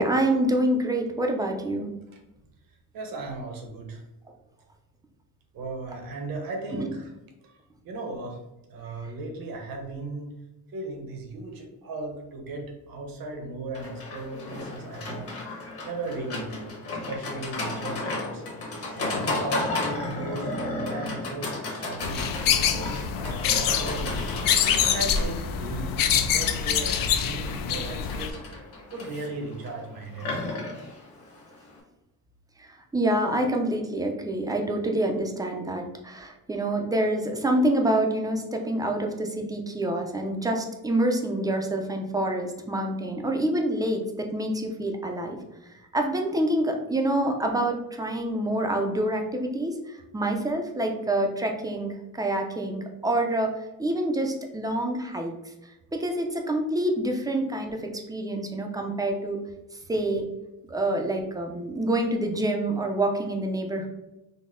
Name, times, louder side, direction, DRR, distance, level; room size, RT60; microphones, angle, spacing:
voice 1, 0.0-1.9 6.7-6.9 32.6-45.4 45.9-53.5 53.8-55.3 55.9-59.4 59.9-60.2 60.7-63.9, right 1 dB, 10° right, 2 dB, 0.4 m, -27 dB
voice 2, 2.9-4.0 5.5-7.1 7.4-8.4 8.7-10.3 10.7-28.4 28.9-30.5, right 2 dB, 70° right, 2 dB, 1.0 m, -37 dB
Livestock farm animals working animals, 13.7-31.8, left 2 dB, 40° left, 1.0 m, -34 dB
sound 1, 22.0-28.3, left 8 dB, 65° left, 0.5 m, -25 dB
4.0 x 2.0 x 3.6 m, 0.97 s
cardioid pair, 140°, 36 cm